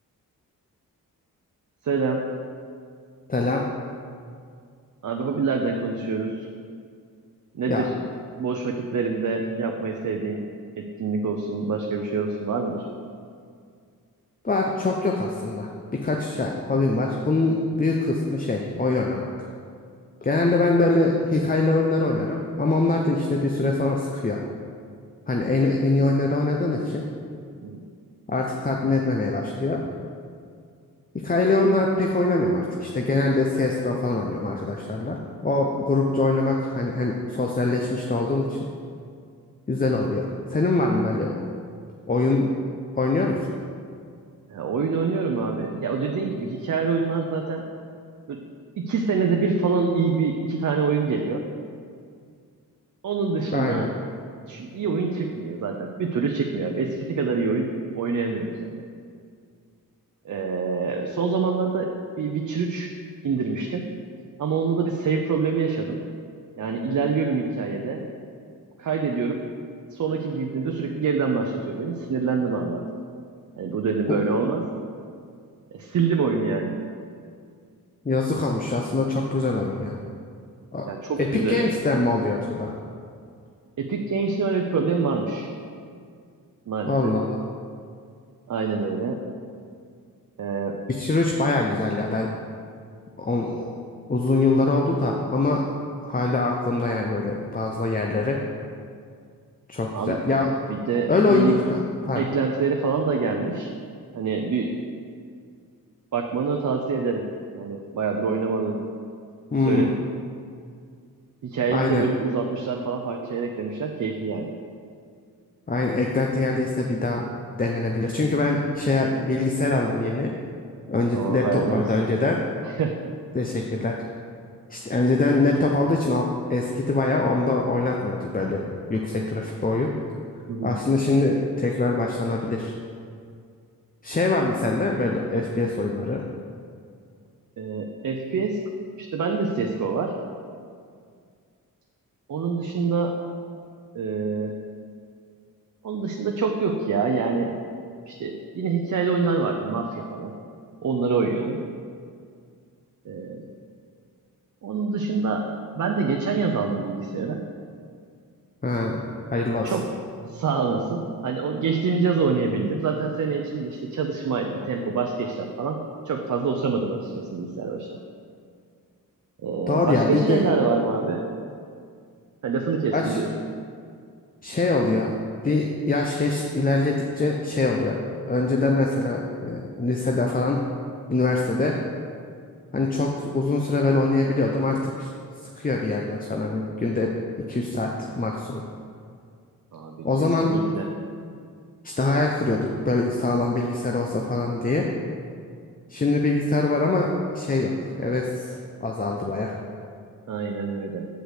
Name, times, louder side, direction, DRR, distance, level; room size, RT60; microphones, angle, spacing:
voice 1, 1.8-2.3 5.0-6.5 7.5-7.9 8.4-10.4 10.8-12.9 27.6-27.8 44.5-47.6 48.3-51.4 53.0-53.9 54.5-58.8 60.2-62.9 63.2-63.9 64.4-66.0 66.6-68.0 68.8-69.4 69.9-72.8 73.6-74.7 75.7-76.8 80.8-81.7 83.8-85.5 86.7-87.2 88.5-89.2 90.4-90.8 99.9-100.2 100.7-101.5 102.2-103.7 104.1-104.8 106.1-107.3 107.6-108.8 109.6-110.0 111.4-114.5 121.1-121.8 122.6-123.1 130.5-130.8 137.6-138.6 139.0-140.1 142.3-143.2 143.9-144.5 145.8-147.6 148.1-150.3 150.8-151.6 153.0-153.4 154.6-155.5 155.8-157.4 159.6-159.8 160.2-165.8 166.0-168.0 169.4-171.2 172.4-173.3 189.7-190.9 200.3-201.1, right 5 dB, 55° right, 2 dB, 0.7 m, -26 dB
voice 2, 3.3-3.6 7.7-7.8 14.4-15.7 16.0-19.3 20.2-24.4 25.3-27.0 28.3-29.8 31.1-35.2 35.4-38.7 39.7-41.4 42.1-42.5 43.0-43.4 53.5-53.9 74.1-74.2 78.0-80.0 80.7-80.9 81.2-82.7 86.9-87.4 90.9-92.3 93.2-93.7 94.1-95.6 96.0-98.4 99.7-100.6 101.1-102.2 109.5-109.9 111.7-112.1 115.7-117.2 117.5-120.3 120.9-122.4 123.3-124.0 124.7-128.6 128.9-129.9 130.6-132.7 134.0-136.2 158.6-159.0 159.3-159.7 169.7-170.4 172.9-173.2 174.4-175.2 175.4-180.6 181.1-181.8 182.7-185.1 185.4-187.1 187.5-188.6 190.0-190.5 191.8-194.9 195.9-199.5, left 2 dB, 25° left, 1 dB, 0.7 m, -23 dB
7.8 x 5.0 x 6.6 m, 2.2 s
cardioid pair, 70°, 36 cm